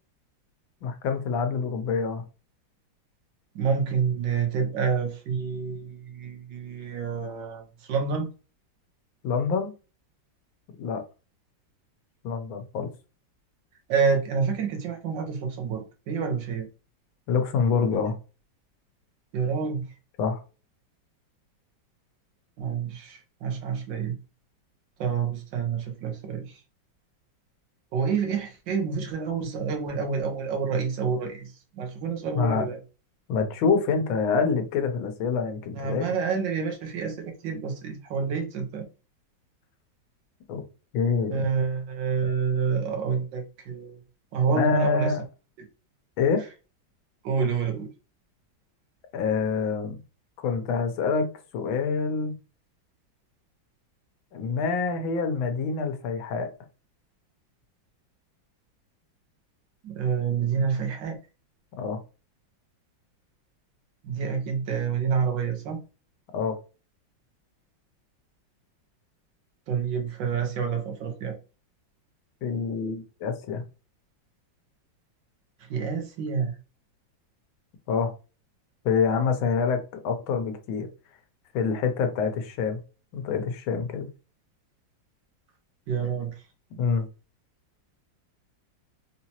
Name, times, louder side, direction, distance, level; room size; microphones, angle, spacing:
voice 1, 0.8-2.2 9.2-9.7 10.8-11.0 12.2-12.9 17.3-18.2 20.2-20.4 32.3-32.7 33.3-36.1 40.5-40.6 40.9-41.5 44.5-45.2 46.2-46.4 49.1-50.0 50.4-52.4 54.3-56.5 61.8-62.0 66.3-66.6 72.4-73.6 77.9-78.1 78.8-80.9 81.5-82.8 83.1-84.1 86.7-87.1, left 5 dB, 85° left, 1.5 m, -26 dB
voice 2, 3.5-8.3 13.9-16.7 19.3-19.8 22.6-24.2 25.0-26.6 27.9-32.8 35.7-38.8 41.3-44.0 44.3-45.1 45.6-45.7 47.2-47.9 59.8-61.2 64.0-65.8 69.7-71.4 75.7-76.5 85.9-86.3, right 6 dB, 70° right, 1.5 m, -28 dB
4.3 x 2.8 x 2.8 m
omnidirectional pair, 2.1 m